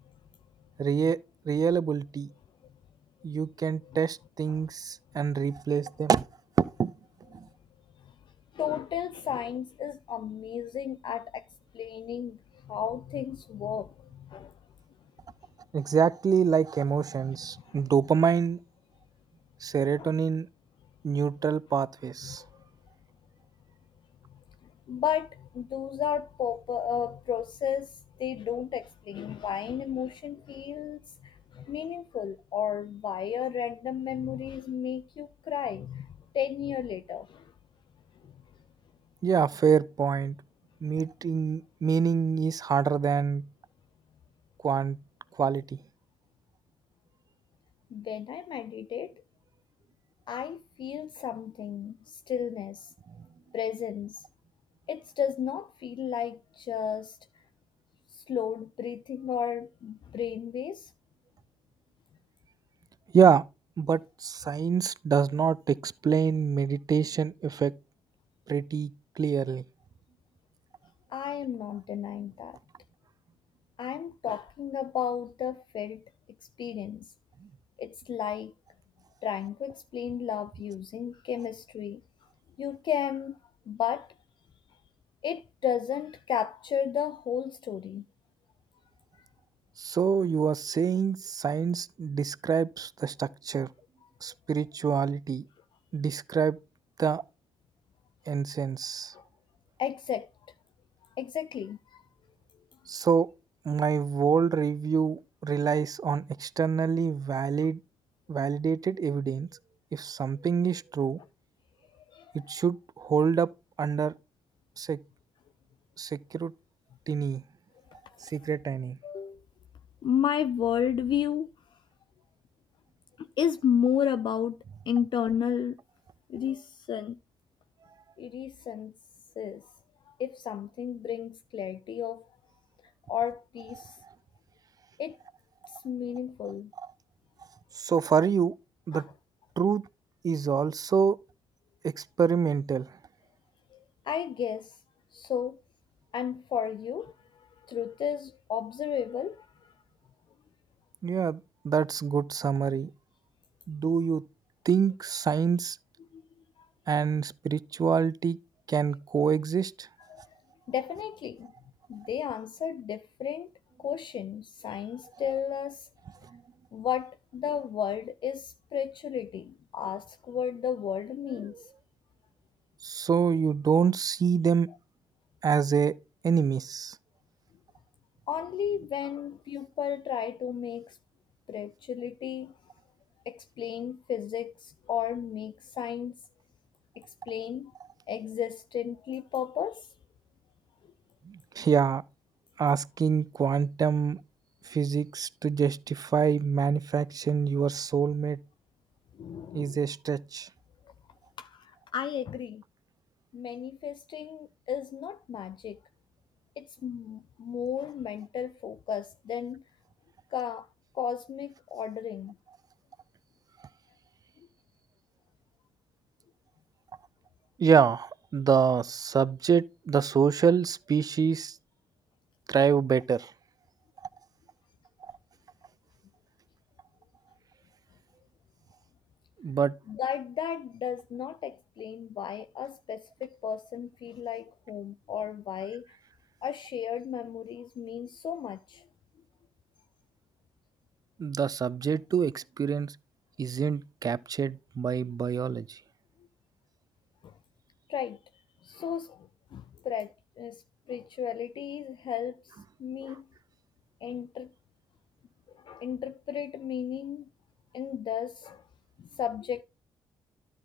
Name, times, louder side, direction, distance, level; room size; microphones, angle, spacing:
voice 1, 0.8-1.2 1.5-2.3 3.2-6.2 6.6-6.9 7.3-7.5 15.7-18.6 19.6-20.5 21.0-22.4 39.2-40.4 40.8-43.5 44.6-45.0 45.4-45.8 63.1-63.4 63.8-67.7 68.5-69.6 77.4-77.5 89.8-93.7 94.2-95.5 95.9-96.6 97.0-97.2 98.3-99.1 102.9-103.3 103.7-107.8 108.3-109.5 109.9-111.2 112.3-113.5 113.8-114.1 114.8-115.0 116.0-116.5 117.1-117.4 118.2-119.0 137.8-138.5 138.9-139.0 139.6-139.8 140.2-141.2 141.8-142.9 151.0-152.9 153.7-154.2 154.7-155.8 156.9-158.4 158.7-159.9 172.8-174.7 175.4-175.9 176.2-177.0 191.3-192.0 192.6-194.2 194.6-198.4 199.5-200.5 217.6-221.6 222.5-223.3 229.4-229.7 241.2-242.9 243.4-245.8, right 6 dB, 35° right, 0.4 m, -26 dB
voice 2, 8.5-11.4 11.7-14.5 17.7-17.8 20.0-20.1 22.2-22.5 24.9-36.1 36.3-37.5 47.9-49.1 50.3-52.9 53.5-54.2 54.9-57.4 58.1-60.9 71.1-72.6 73.8-76.0 76.6-77.1 77.8-78.5 79.2-82.0 82.6-83.4 83.7-84.1 85.2-88.0 99.1-99.2 99.8-100.3 101.2-102.0 112.0-112.6 117.9-118.0 119.0-119.4 120.0-121.5 123.2-124.6 124.9-125.8 126.3-127.2 128.2-128.9 129.4-129.7 130.1-132.3 133.1-134.0 135.0-135.2 135.7-136.7 138.9-139.0 143.7-144.8 145.1-145.6 146.1-149.5 156.1-156.2 156.6-156.7 160.1-160.2 160.7-161.5 161.9-163.5 163.8-165.9 166.7-171.7 178.3-181.0 181.5-182.5 183.3-186.1 187.0-187.7 188.1-189.9 199.1-199.8 201.4-202.6 203.3-205.8 206.6-209.6 210.3-210.7 210.9-212.3 229.9-235.9 236.4-238.8 247.2-247.3 247.9-248.2 248.6-250.1 250.4-250.6 250.9-253.2 254.0-254.5 255.5-257.3 257.7-258.6 259.0-259.6, left 9 dB, 45° left, 0.4 m, -33 dB
13.0 x 4.6 x 4.0 m
figure-of-eight pair, 40°, 11 cm